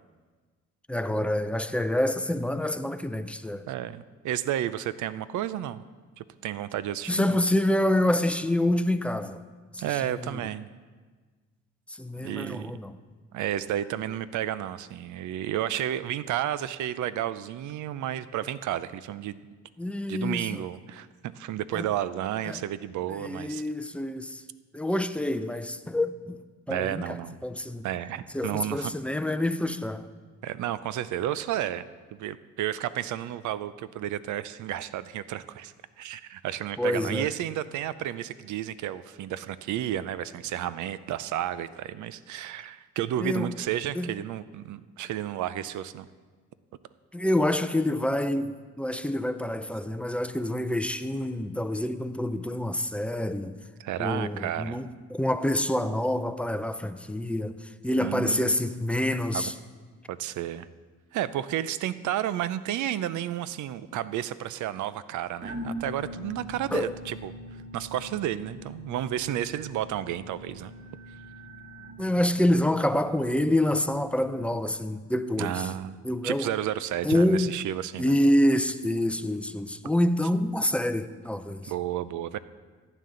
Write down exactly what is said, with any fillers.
É agora, acho que é essa semana ou a semana que vem que estreia. É, esse daí, você tem alguma coisa ou não? Tipo, tem vontade de Se isso assistir? é possível, eu assisti o último em casa. É, Assisti eu no também. cinema, não vou E não. é, esse daí também não me pega não, assim. E eu achei, vi em casa, achei legalzinho, mas pra ver em casa, aquele filme de, de Isso. domingo, filme depois da lasanha, você vê de boa, mas Isso, isso. Eu gostei, mas para ver é, em não, casa. não. Pra você- É, Se eu não, fosse não, para o cinema, eu ia me frustrar. é, não, com certeza. Eu só é, eu ia ficar pensando no valor que eu poderia ter assim, gastado em outra coisa. Acho que não me pega não. Pois E é. esse ainda tem a premissa que dizem que é o fim da franquia, né? Vai ser um encerramento da saga e tal, aí, mas que eu duvido muito que Eu, seja, que ele não, acho que ele não larga esse osso, não. eu acho que ele vai. Eu acho que ele vai parar de fazer, mas eu acho que eles vão investir em, talvez ele como produtor em uma série, Será, ou cara? num- com uma pessoa nova para levar a franquia, e ele aparecer Hum, assim algo- menos. pode ser. É, porque eles tentaram, mas não tem ainda nenhum, assim, o cabeça pra ser a nova cara, né? Até agora é tudo na cara dele, tipo, nas costas dele, né? Então, vamos ver se nesse eles botam alguém, talvez, né? Eu acho que eles vão acabar com ele e lançar uma parada nova, assim, depois. Ah, Eu, tipo zero eu, zero sete, né? Nesse ou estilo, assim, né? isso, isso, isso, isso. Ou então uma série, talvez. Boa, boa, velho.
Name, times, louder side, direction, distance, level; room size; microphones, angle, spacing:
voice 1, 0.9-3.7 7.1-9.4 9.7-10.4 11.9-13.0 19.8-20.6 21.7-21.9 22.5-22.6 23.2-24.4 24.7-26.4 26.7-27.9 28.3-30.1 36.8-37.3 43.2-43.6 43.9-44.1 47.1-53.6 54.0-59.5 66.7-66.9 72.0-75.7 76.0-76.5 77.0-77.5 78.0-81.7, left 1 dB, 5° left, 0.5 m, -27 dB
voice 2, 3.7-5.8 6.2-7.4 9.8-10.7 12.2-12.7 13.3-19.4 20.1-23.6 26.7-27.3 27.8-28.9 30.4-31.8 32.1-46.1 53.8-54.9 58.0-58.6 59.3-59.5 60.1-60.7 61.1-67.3 67.7-70.7 75.4-78.2 81.7-82.4, right 12 dB, 75° right, 0.5 m, -32 dB
sound 1, 65.4-74.7, equal, 35° right, 1.5 m, -43 dB
15.0 x 9.3 x 3.8 m
cardioid pair, 90°, 30 cm